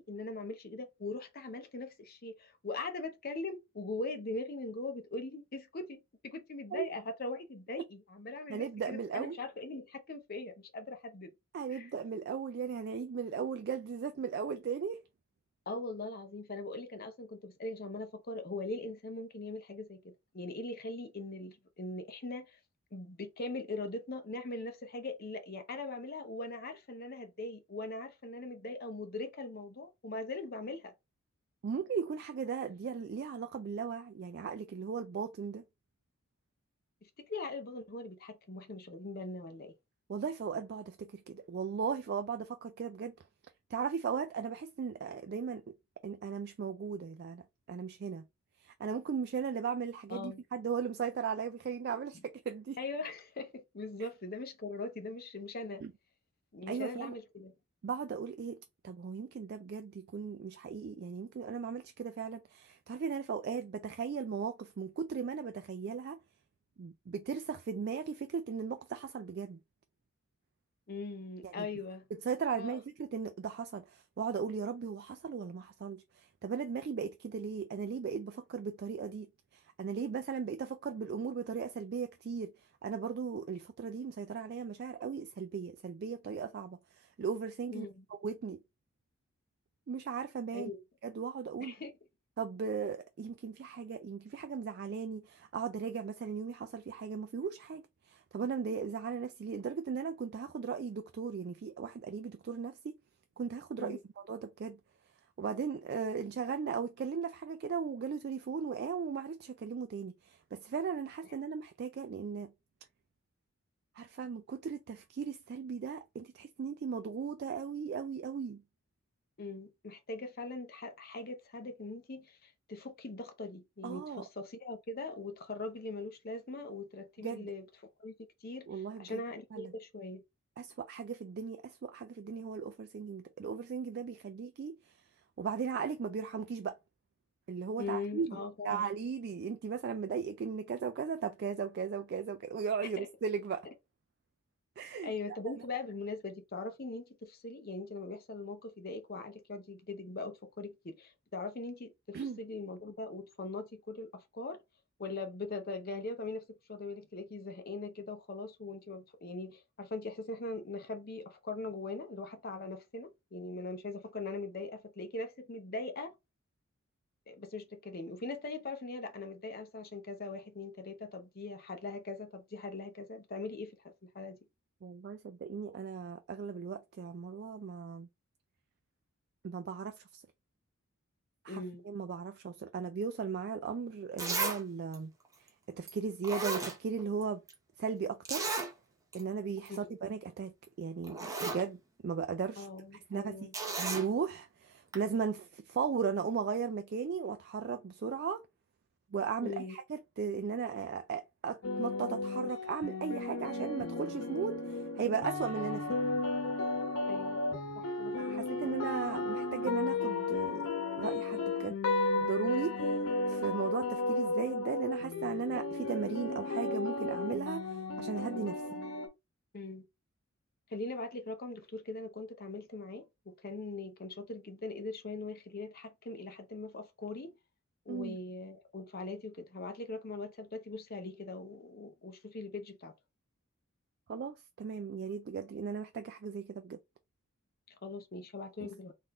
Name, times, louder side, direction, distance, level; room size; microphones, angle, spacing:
voice 1, 0.0-11.3 11.7-11.9 15.7-22.6 22.9-30.9 37.0-39.7 50.1-50.4 52.8-55.8 56.5-57.5 70.9-72.1 72.6-72.8 87.7-88.0 90.5-90.8 91.6-91.9 103.8-104.0 119.4-127.6 128.0-128.1 128.4-130.2 137.8-138.9 142.8-143.1 145.0-154.6 155.0-156.4 156.7-166.1 167.3-173.7 174.0-174.4 181.5-181.8 189.7-189.9 192.6-193.5 199.4-199.8 207.1-207.4 207.8-208.7 219.5-219.8 220.7-227.3 227.9-232.9 237.8-238.9, left 3 dB, 45° left, 0.7 m, -41 dB
voice 2, 8.5-9.4 11.5-15.0 31.6-35.6 40.1-43.1 43.7-45.6 46.0-47.4 47.7-48.2 48.6-52.8 55.8-55.9 56.7-57.1 57.8-58.6 58.8-66.2 66.8-69.6 71.4-71.7 72.2-79.3 79.5-82.5 82.8-87.9 88.2-88.6 89.9-90.7 91.0-91.8 92.4-102.9 103.4-104.0 104.3-104.8 105.4-112.5 114.0-118.6 123.8-124.2 127.2-127.5 128.7-129.2 129.5-129.7 130.6-134.8 135.4-136.8 137.5-138.4 138.6-143.7 144.8-145.1 145.5-145.6 152.1-152.4 174.8-178.1 179.4-180.2 181.4-185.1 185.7-187.4 187.8-188.4 189.1-192.7 193.1-193.4 193.8-198.4 199.1-206.0 208.2-210.7 211.0-211.8 212.2-213.0 213.3-218.8 227.9-228.2 234.1-236.8 238.6-238.7, right 6 dB, 50° right, 0.3 m, -37 dB
Zipper (clothing), 183.6-183.7 184.2-184.6 184.9-185.0 185.9-186.0 186.2-187.2 187.5-187.6 188.3-188.7 189.1-189.2 189.6-189.8 190.6-190.7 191.0-191.6 193.5-194.1 194.9-195.0, right 3 dB, 15° right, 0.7 m, -34 dB
sound 1, 201.6-219.1, left 3 dB, 85° left, 1.0 m, -34 dB
3.9 x 2.6 x 2.9 m
head